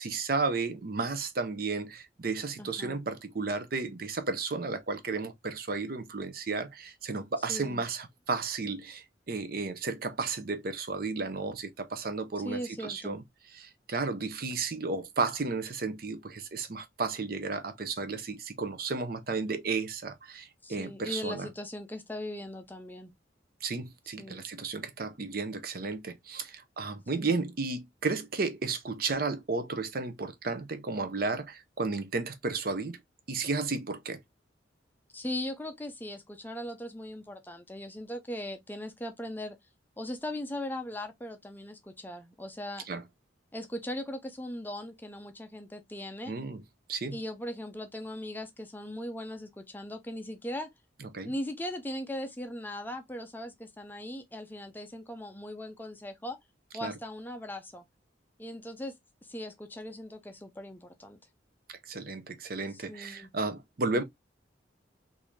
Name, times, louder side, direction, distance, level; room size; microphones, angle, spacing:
voice 1, 0.0-13.2 13.5-21.5 23.6-33.0 33.3-34.2 42.9-43.0 46.3-46.6 46.9-47.2 51.1-51.3 56.8-56.9 61.7-64.0, right 4 dB, 50° right, 0.6 m, -33 dB
voice 2, 2.6-3.0 7.4-7.8 12.4-13.1 20.6-23.1 24.1-24.5 27.2-27.4 35.1-39.6 40.0-42.8 43.5-46.3 47.1-50.7 51.2-56.4 56.7-57.8 58.4-58.9 59.2-61.2 62.7-63.3, left 1 dB, 10° left, 0.5 m, -39 dB
3.6 x 2.6 x 3.0 m
head